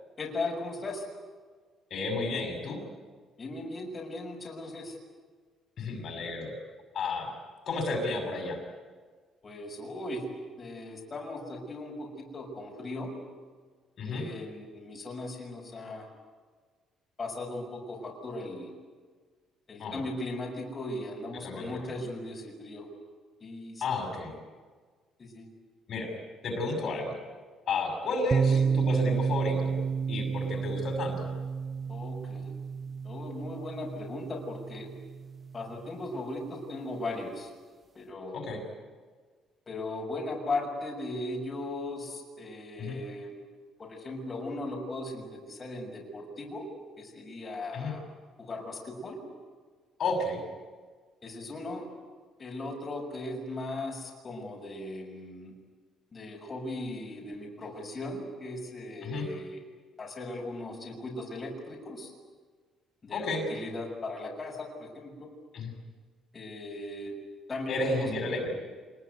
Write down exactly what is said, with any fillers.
¿Qué tal? ¿Cómo estás? Eh, muy bien, ¿y tú? Bien, bien, bien, también, muchas gracias. Me alegro. Ah, ¿cómo está el clima por allá? Pues, uy, eh, estamos aquí un poquito con frío. Ujú. En mi zona sí nos ha pasado un poco factura el, el cambio Oh, climático y el andamos cambio con muchas climático. lluvias y frío. Y sí, Ah, ok. sí, sí. Mira, te pregunto algo. Ah, ¿cuál es tu pasatiempo favorito? ¿Y por qué te gusta tanto? Ok. Oh, muy buena pregunta porque pasatiempos favoritos tengo varios, pero Ok. Pero buena parte de ellos, Ujú, eh, por ejemplo, uno lo puedo sintetizar en deportivo, que ujú. sería jugar basquetbol, Ok. ese es uno. El otro que es más como de, mm, de hobby de mi profesión, que es Ujú. eh, hacer algunos circuitos eléctricos de Ok. utilidad para la casa, por ejemplo. Ujú. Eh, también Eres tenemos ingeniero eléctrico.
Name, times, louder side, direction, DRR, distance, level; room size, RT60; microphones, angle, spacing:
voice 1, 0.2-1.0 3.4-5.0 9.4-10.2 10.6-13.1 14.1-16.1 17.2-18.7 19.7-22.9 23.4-23.8 25.2-25.5 28.3-28.6 31.9-32.5 33.0-34.9 35.5-37.5 37.9-38.6 39.7-43.3 43.8-46.6 47.0-48.0 48.4-49.2 51.2-51.9 52.4-55.5 56.1-59.6 60.0-62.1 63.0-65.3 66.3-67.2 67.5-68.1, left 2 dB, 25° left, -1 dB, 6.3 m, -38 dB
voice 2, 1.9-2.8 5.8-6.5 6.9-7.3 7.7-8.6 14.0-14.2 19.8-20.0 21.4-21.9 23.8-24.3 25.9-26.1 26.4-27.1 27.7-29.7 30.1-31.2 38.3-38.6 42.8-43.0 47.7-47.9 50.0-50.4 59.0-59.2 63.1-63.4 65.5-65.7 67.7-68.5, left 2 dB, 50° left, 3 dB, 6.2 m, -32 dB
sound 1, 28.3-36.0, right 6 dB, 25° right, 0.7 m, -31 dB
26.5 x 20.5 x 9.5 m, 1.5 s
cardioid pair, 145°, 0 cm